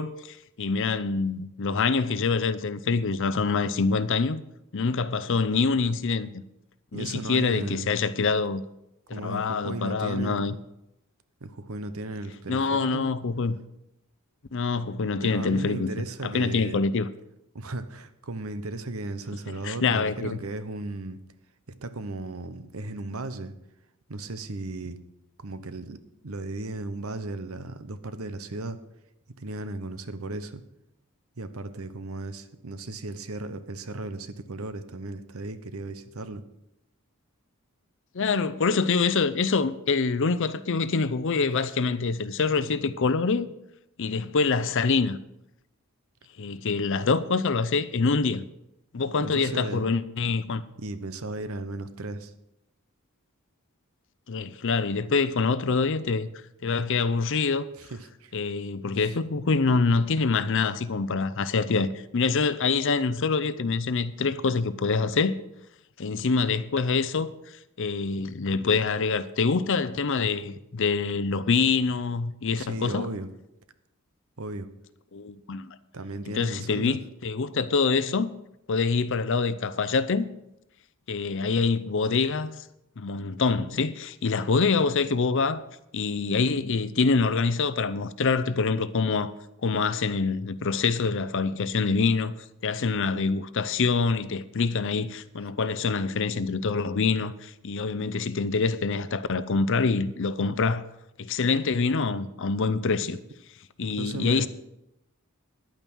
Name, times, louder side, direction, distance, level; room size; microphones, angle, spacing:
voice 1, 0.0-4.4 4.7-6.4 6.9-8.6 9.1-10.6 12.5-13.6 14.5-15.9 16.2-17.1 19.5-20.4 38.1-43.5 44.0-45.2 46.4-48.5 48.9-50.6 54.3-56.3 56.6-57.7 58.3-65.4 66.0-73.1 75.1-75.8 76.3-78.3 78.7-80.3 81.1-82.5 83.0-85.6 85.9-89.3 89.6-100.8 101.2-103.2 103.8-104.5, left 4 dB, 55° left, 0.6 m, -25 dB
voice 2, 6.9-7.9 9.1-10.4 11.4-13.1 15.2-16.8 17.5-21.2 21.8-23.5 24.1-25.0 25.4-26.0 26.2-28.8 29.4-30.6 31.4-36.4 49.2-49.8 50.8-52.3 57.8-58.4 59.0-59.1 72.6-73.3 74.4-74.7 75.9-77.0 104.0-104.5, right 2 dB, 70° right, 0.9 m, -35 dB
11.0 x 9.0 x 6.2 m
head